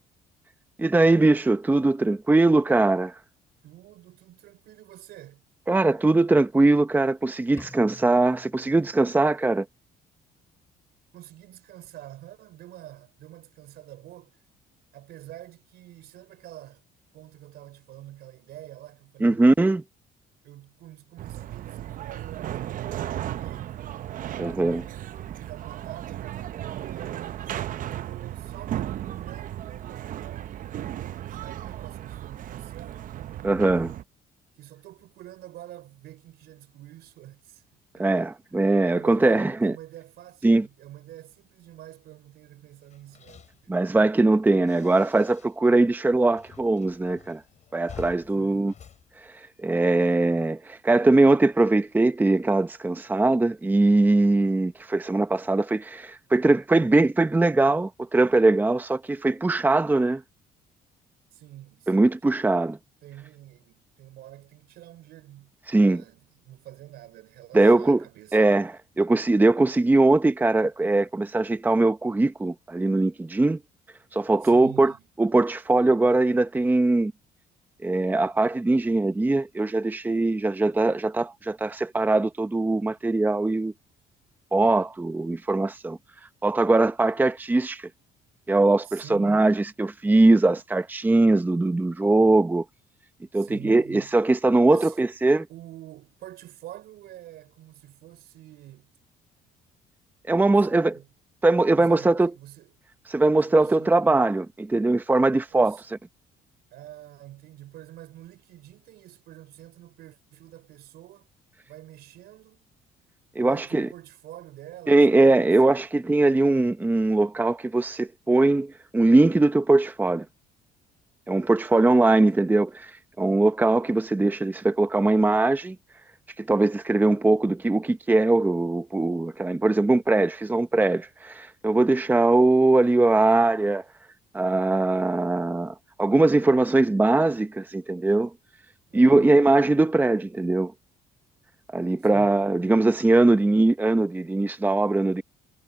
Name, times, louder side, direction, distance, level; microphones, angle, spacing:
voice 1, 0.8-3.1 5.7-9.7 19.2-19.8 24.4-24.9 33.4-33.9 38.0-39.7 40.4-40.7 43.7-47.4 47.7-48.7 49.3-60.2 61.9-62.8 65.7-66.0 67.5-68.0 68.3-73.6 74.1-74.9 75.2-77.1 77.8-83.7 84.5-86.0 86.4-87.9 88.5-92.6 93.3-95.5 100.3-101.0 101.4-102.3 103.1-105.8 113.4-113.9 114.9-120.3 121.3-125.8 126.4-133.8 134.3-138.3 138.9-140.7 141.7-145.2, right 2 dB, 10° right, 0.8 m, -21 dB
voice 2, 3.6-5.4 11.1-14.4 14.9-16.8 17.1-19.5 20.4-23.7 25.4-26.5 26.9-30.3 31.3-33.1 34.6-37.6 37.9-38.4 38.9-43.8 48.3-48.8 61.3-62.2 63.0-65.5 65.8-68.6 74.4-75.1 88.8-89.5 93.3-94.1 94.7-95.0 95.5-98.9 100.6-101.1 101.7-102.7 103.4-104.3 105.5-105.8 106.7-111.3 111.7-112.6 113.4-115.8 121.3-122.2 138.9-139.4 142.0-142.4, right 14 dB, 75° right, 5.1 m, -46 dB
sound 1, 7.6-9.5, left 2 dB, 15° left, 4.9 m, -49 dB
sound 2, 21.2-34.0, right 12 dB, 55° right, 0.7 m, -35 dB
sound 3, 42.8-45.8 46.0-49.9, left 7 dB, 45° left, 5.2 m, -49 dB
cardioid pair, 110°, 17 cm